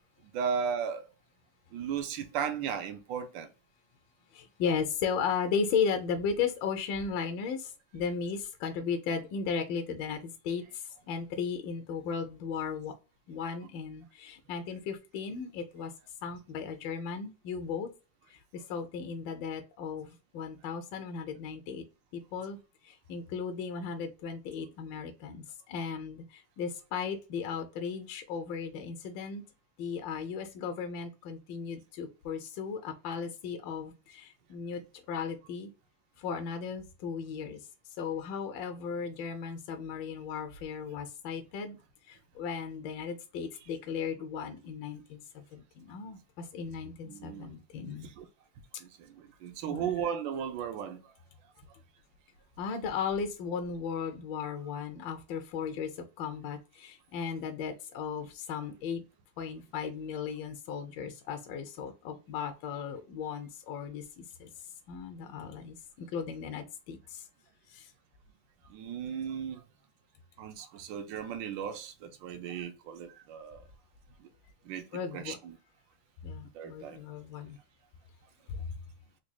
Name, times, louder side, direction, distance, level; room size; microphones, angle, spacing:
voice 1, 0.3-1.0 1.7-3.5 46.8-47.5 48.0-48.3 48.8-51.0 68.7-69.6 70.4-73.6 74.6-74.9 75.1-75.6 76.5-77.0, right 7 dB, 75° right, 1.3 m, -36 dB
voice 2, 4.3-12.9 13.3-15.9 16.2-17.9 18.3-21.8 22.1-22.6 22.8-29.4 29.8-34.8 35.1-35.7 36.2-37.6 38.0-41.8 42.1-48.1 49.6-49.9 52.6-59.0 59.4-64.5 64.9-67.2 67.7-67.9 74.9-75.4 76.2-77.6, left 6 dB, 80° left, 1.3 m, -36 dB
3.9 x 3.2 x 2.3 m
omnidirectional pair, 2.1 m